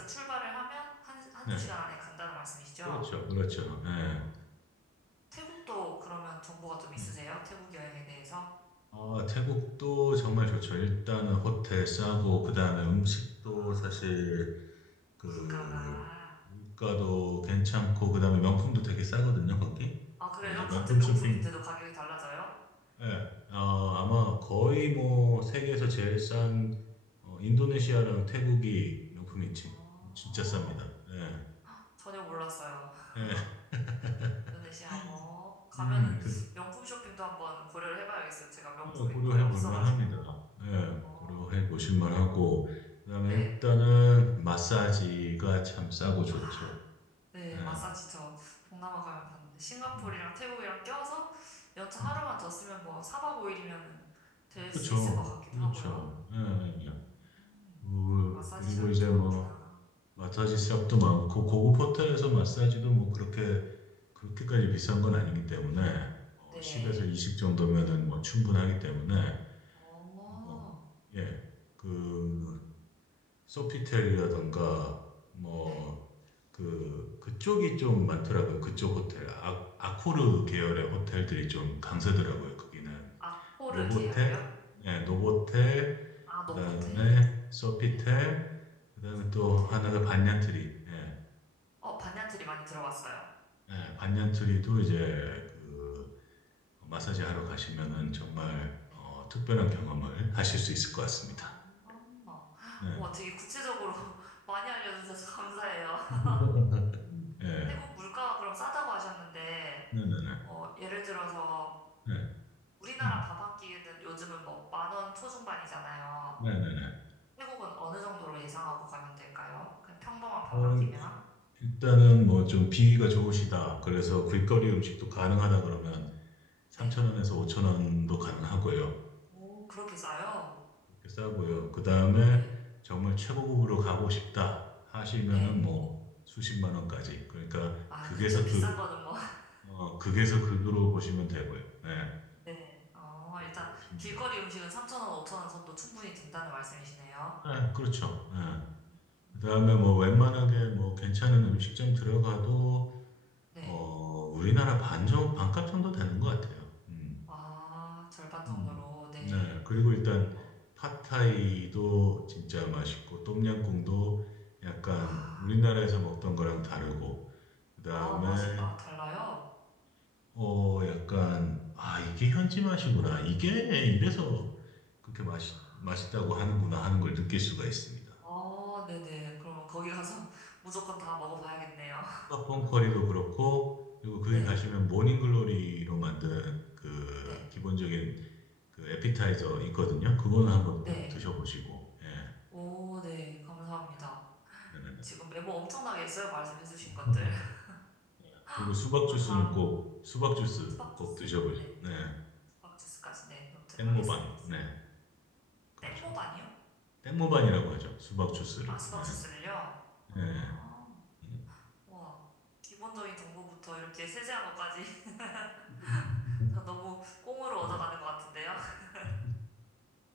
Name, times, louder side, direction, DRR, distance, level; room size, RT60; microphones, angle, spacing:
voice 1, 0.0-3.1 4.0-4.4 5.3-8.5 13.5-14.0 15.2-16.4 20.2-22.5 29.6-30.8 31.6-33.5 34.4-40.2 41.0-41.4 42.0-42.3 43.3-43.5 46.3-46.7 47.3-56.1 56.8-57.8 58.3-59.8 60.6-60.7 66.5-67.1 69.7-70.8 72.3-72.8 75.6-75.8 83.2-83.3 83.6-84.4 86.3-87.2 87.9-88.0 89.6-89.9 91.8-93.3 98.9-99.0 101.2-106.5 107.7-109.8 110.4-111.7 112.8-116.4 117.4-121.2 126.8-126.9 128.1-128.2 129.3-130.6 131.4-131.6 132.3-132.5 135.3-135.5 137.9-139.7 142.3-147.4 148.9-149.0 149.3-149.5 153.5-153.8 157.3-159.8 160.4-160.5 161.3-161.4 164.9-165.5 167.9-169.4 172.3-172.4 175.5-175.9 178.2-182.3 184.3-184.6 187.2-187.4 190.9-191.2 192.5-194.7 195.0-197.8 198.5-198.7 199.0-199.6 200.8-201.7 202.6-204.3 205.8-206.5 208.7-209.7 210.1-211.0 211.5-212.2 212.7-219.2, equal, ahead, -5 dB, 0.5 m, -43 dB
voice 2, 2.9-4.2 7.0-7.1 8.9-14.5 15.2-16.0 16.5-19.9 20.4-21.4 23.0-26.7 27.2-29.7 30.0-31.4 33.2-33.4 33.7-34.3 34.9-35.2 35.7-36.4 38.9-46.7 47.5-47.8 50.0-50.1 52.0-52.1 54.7-55.2 55.5-57.0 57.8-59.4 60.2-63.6 64.2-66.1 66.4-69.3 70.3-70.6 71.1-71.4 71.8-72.6 73.5-75.0 75.3-75.9 76.6-83.1 83.7-84.3 84.8-85.9 86.6-87.3 87.5-88.4 89.0-91.1 93.7-96.1 96.8-101.5 102.8-103.0 106.1-106.8 107.1-107.7 109.9-110.4 112.1-112.3 113.0-113.2 116.4-116.9 120.5-120.8 121.6-126.1 126.7-128.9 131.0-132.4 132.8-135.9 136.3-138.7 139.7-142.1 143.9-144.0 147.4-148.6 149.3-152.8 153.6-157.2 158.5-158.7 159.2-160.3 160.8-164.1 164.6-167.2 167.8-168.6 170.3-174.5 175.1-175.5 175.8-178.0 182.3-183.6 184.0-188.1 188.8-192.3 194.7-195.0 197.1-197.3 198.2-199.7 200.0-202.1 203.8-204.7 205.8-205.9 207.0-209.1 210.1-210.5 211.2-211.4 215.9-216.5 219.2-219.3, left 3 dB, 80° left, 5 dB, 0.3 m, -30 dB
2.6 x 2.3 x 2.9 m, 0.95 s
head